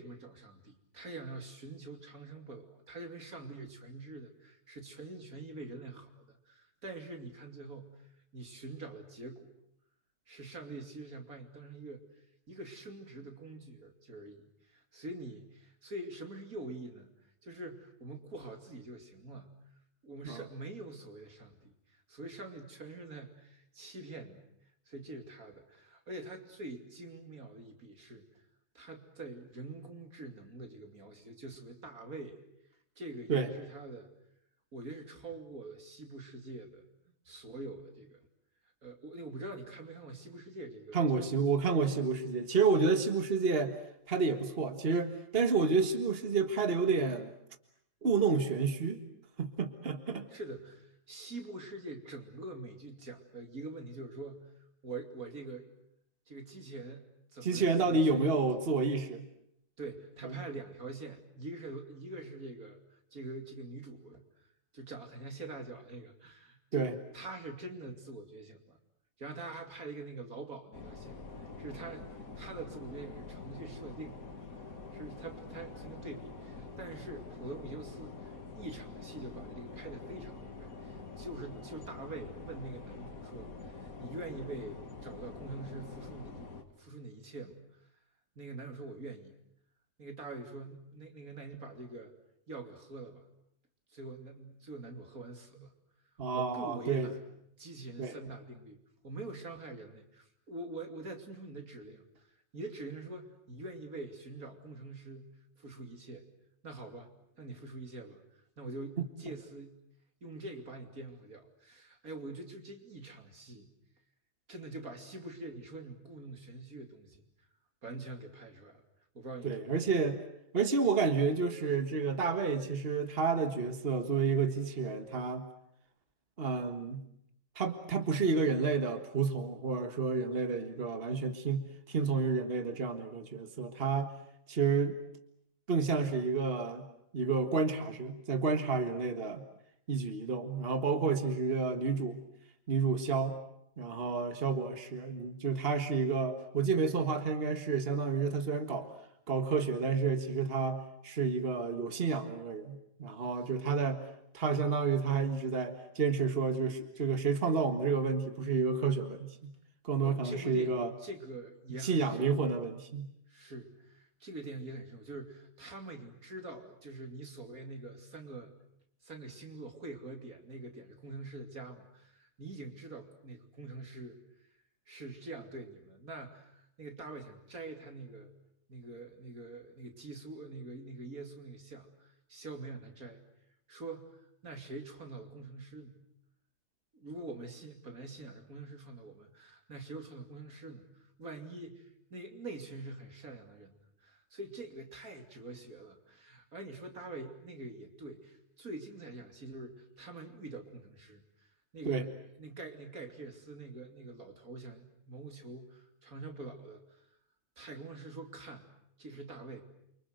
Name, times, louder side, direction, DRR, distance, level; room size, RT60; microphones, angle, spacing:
voice 1, 0.0-7.9 8.3-9.5 10.3-12.0 12.5-17.1 17.4-19.5 20.0-21.7 22.1-24.4 24.9-28.2 28.7-32.4 33.0-34.1 34.7-36.8 37.2-38.2 38.8-41.4 50.3-54.5 54.8-55.7 56.3-57.1 57.3-58.3 59.8-64.2 64.7-68.8 69.2-74.3 74.9-86.5 86.8-87.7 88.4-89.3 90.0-92.1 92.5-93.3 93.9-95.7 96.3-97.2 97.6-98.8 99.0-102.3 102.5-105.3 105.6-106.3 106.6-107.1 107.4-108.2 108.6-109.7 110.2-113.7 114.5-117.2 117.8-118.8 119.1-119.9 160.0-162.5 163.3-168.5 169.0-174.2 174.9-178.3 178.7-183.2 183.7-184.1 184.4-186.0 186.9-193.7 194.0-201.2 201.7-202.1 202.4-206.8 207.6-208.6 209.0-209.6, right 2 dB, 85° right, 4 dB, 3.4 m, -45 dB
voice 2, 40.9-43.8 44.1-47.3 48.0-49.0 49.4-50.3 57.4-59.3 60.2-60.4 66.7-67.0 96.2-97.1 98.0-98.2 119.4-120.2 120.5-125.5 126.4-127.0 127.6-131.6 131.9-134.1 134.5-135.0 135.7-136.9 137.1-139.4 139.9-142.2 142.7-143.3 143.8-148.9 149.3-154.1 154.3-159.5 159.8-160.9 161.8-163.1 201.9-202.0, right 4 dB, 45° right, 7 dB, 1.9 m, -30 dB
sound 1, 70.7-86.6, left 4 dB, 80° left, 2.5 m, -46 dB
29.0 x 25.0 x 8.0 m, 0.75 s
omnidirectional pair, 1.5 m